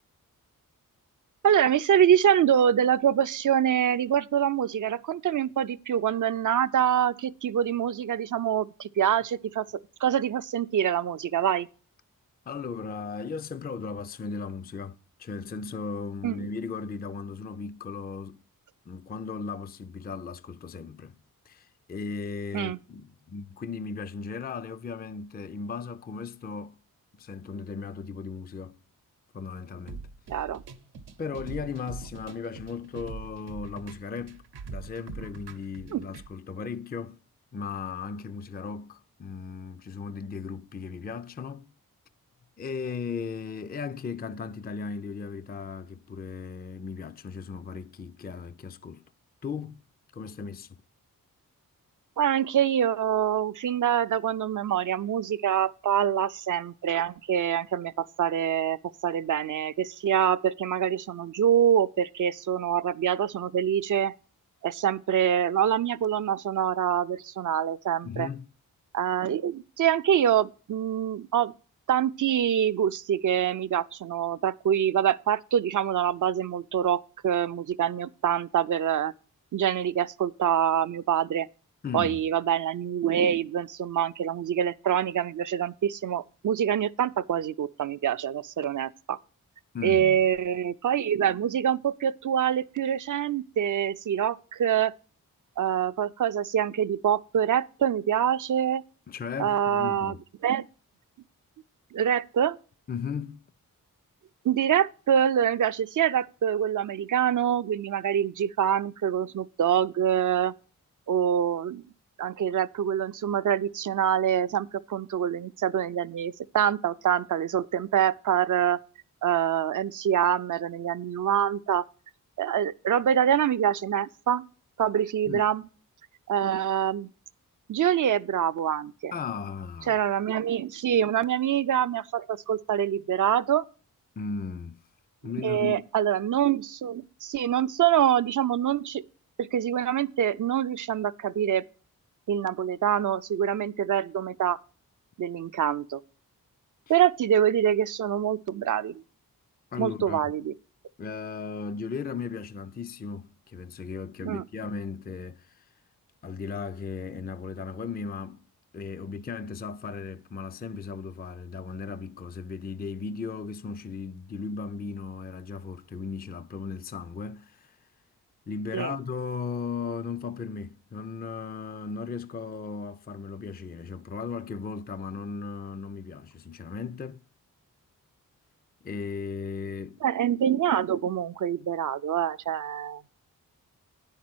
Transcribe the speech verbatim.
Allora, mi stavi dicendo della tua passione riguardo la musica, raccontami un po' di più, quando è nata, che tipo di musica, diciamo, ti piace, ti fa, cosa ti fa sentire la musica, vai. Allora, io ho sempre avuto la passione della musica, cioè nel senso, mm, nei Mm. miei ricordi da quando sono piccolo, mm, quando ho la possibilità l'ascolto sempre. E Mm. mm, quindi mi piace in generale, ovviamente, in base a come sto, sento un determinato tipo di musica, fondamentalmente. Chiaro. Però in linea di massima mi piace molto la musica rap da sempre, quindi Mm. l'ascolto parecchio, ma anche musica rock, mm, ci sono dei dei gruppi che mi piacciono. E, e anche cantanti italiani, devo dire la verità, che pure mi piacciono, ci sono parecchi che, che ascolto. Tu come stai messo? Ma anche io, fin da, da quando ho memoria, musica a palla sempre, anche, anche a me fa stare, fa stare bene, che sia perché magari sono giù o perché sono arrabbiata, sono felice, è sempre, ho la mia colonna sonora personale, sempre. Mhm. Eh, sì, anche io mh, ho tanti gusti che mi piacciono, tra cui, vabbè, parto diciamo da una base molto rock, musica anni ottanta per eh, generi che ascolta mio padre. Mm. Poi, vabbè, la new wave, insomma, anche la musica elettronica mi piace tantissimo. Musica anni ottanta quasi tutta mi piace, ad essere onesta. Mm. E poi, beh, musica un po' più attuale, più recente, sì, rock, eh, qualcosa sì anche di pop, rap mi piace. Cioè? Uh, beh, rap? Mhm. Di rap, allora mi piace sia il rap quello americano, quindi magari il G-Funk con Snoop Dogg, eh, o anche il rap quello insomma tradizionale, sempre appunto quello iniziato negli anni settanta, ottanta, le Salt and Pepper, eh, M C Hammer negli anni novanta. Eh, roba italiana mi piace Neffa, Fabri Mm. Fibra, eh, Gioli è bravo anche. Ah. C'era una mia, ami- sì, una mia amica mi ha fatto ascoltare Liberato. Mm. Mi- E, non- allora, non, so- sì, non sono, diciamo, non ci- perché sicuramente non riuscendo a capire il napoletano, sicuramente perdo metà dell'incanto. Però ti devo dire che sono molto bravi, molto Allora, validi. eh, Geolier a me piace tantissimo, che penso che, che Mm, obiettivamente, al di là che è napoletana come me, ma eh, obiettivamente sa fare rap, ma l'ha sempre saputo fare da quando era piccolo. Se vedi dei video che sono usciti di lui bambino, era già forte, quindi ce l'ha proprio nel sangue. sì. Liberato non fa per me, non, eh, non riesco a farmelo piacere. Ci ho provato qualche volta, ma non, non mi piace, sinceramente. E... Eh, è impegnato comunque Liberato, eh, cioè,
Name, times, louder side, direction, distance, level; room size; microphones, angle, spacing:
voice 1, 1.4-9.7 10.0-11.7 16.2-16.5 22.5-22.8 30.3-30.6 35.9-36.0 52.2-64.1 64.6-68.3 68.9-71.5 71.9-79.1 79.5-81.5 81.9-89.2 89.8-94.9 95.6-98.8 99.4-100.1 100.4-100.6 101.9-102.6 104.4-110.5 111.1-111.8 112.2-118.8 119.2-121.8 122.4-124.4 124.8-125.6 126.3-127.1 127.7-129.1 129.9-133.6 135.4-139.0 139.4-141.6 142.3-144.6 145.2-146.0 146.9-149.0 149.8-150.5 154.2-154.5 168.7-169.0 180.0-183.0, right 9 dB, 55° right, 0.5 m, -25 dB
voice 2, 12.5-18.4 18.9-21.2 21.5-26.8 27.2-28.8 29.3-30.1 31.2-37.2 37.5-41.7 42.6-49.0 49.4-49.8 50.1-50.8 68.0-68.5 81.8-82.2 89.7-90.2 99.1-100.2 102.9-103.4 125.3-125.4 129.1-130.0 134.2-134.8 135.2-135.8 149.7-150.4 151.0-155.5 156.2-158.4 158.7-167.7 168.5-177.2 178.8-180.0, left 5 dB, 25° left, 0.5 m, -36 dB
sound 1, 29.9-36.3, right 5 dB, 85° right, 0.8 m, -42 dB
9.4 x 5.2 x 6.0 m
cardioid pair, 50°, 37 cm